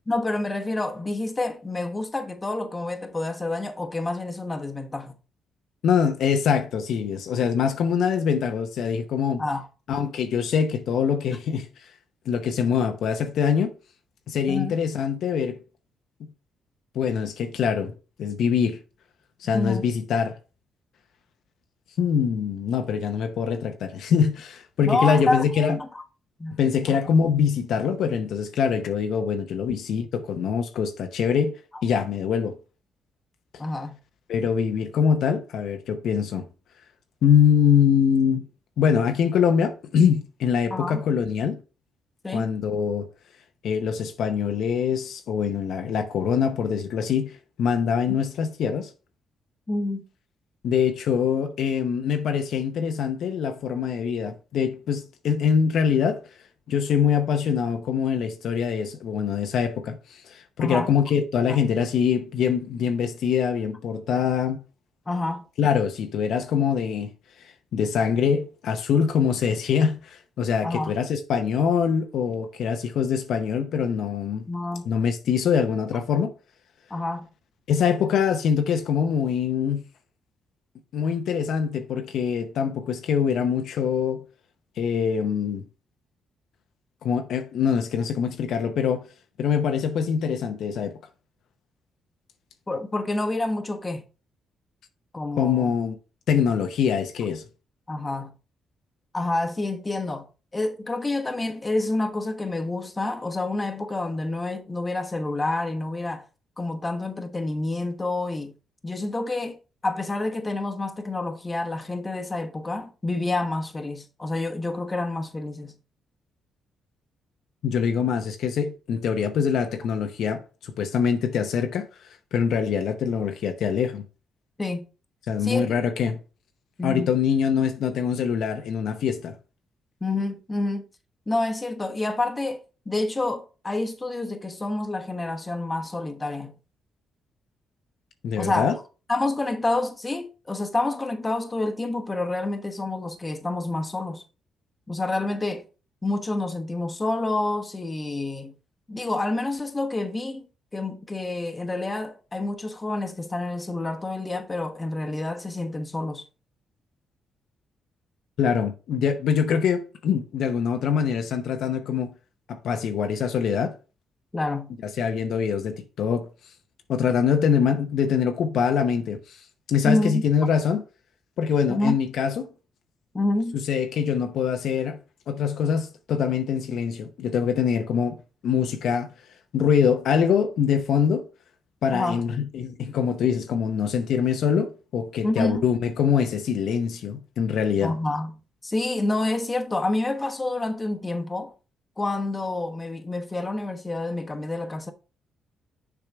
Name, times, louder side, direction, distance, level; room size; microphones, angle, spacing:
voice 1, 0.1-5.2 9.4-9.6 14.5-14.8 19.5-19.9 24.8-26.0 26.4-26.6 26.9-27.2 29.7-29.8 33.6-34.0 40.7-41.0 42.2-42.5 49.7-50.0 60.6-60.9 61.5-61.6 65.1-65.5 70.6-71.0 74.5-74.9 76.9-77.3 92.7-94.0 95.1-95.7 97.9-98.3 99.1-100.3 100.5-106.2 106.6-108.6 108.8-109.6 109.8-115.8 124.6-124.9 125.4-125.7 126.8-127.1 130.0-130.9 131.3-136.6 138.4-138.7 139.1-144.2 144.9-145.6 146.0-148.5 148.9-150.5 150.7-156.2 164.3-164.7 169.8-170.2 171.7-171.9 173.1-173.6 181.9-182.2 185.2-185.7 187.8-191.5 192.0-194.9, left 2 dB, 25° left, 1.1 m, -28 dB
voice 2, 5.8-9.4 9.9-11.7 12.3-13.7 14.3-15.6 16.9-17.9 18.2-18.8 19.4-20.4 22.0-25.8 26.6-31.6 31.8-32.6 34.3-36.5 37.2-38.4 38.8-41.6 42.3-43.1 43.6-48.9 50.6-56.2 56.7-64.6 65.6-67.1 67.7-74.4 74.9-76.3 77.7-79.8 80.9-84.2 84.8-85.6 87.0-89.1 89.4-91.0 95.4-95.9 96.3-97.4 117.6-124.0 125.3-126.2 126.8-129.4 138.2-138.7 158.4-162.1 162.5-163.7 164.8-166.3 166.9-169.4 169.7-170.8 171.4-172.5 173.5-175.0 175.3-178.2 178.4-179.1 179.5-181.3 181.8-187.9, left 7 dB, 75° left, 0.8 m, -24 dB
6.9 x 4.8 x 3.4 m
cardioid pair, 75°, 0 cm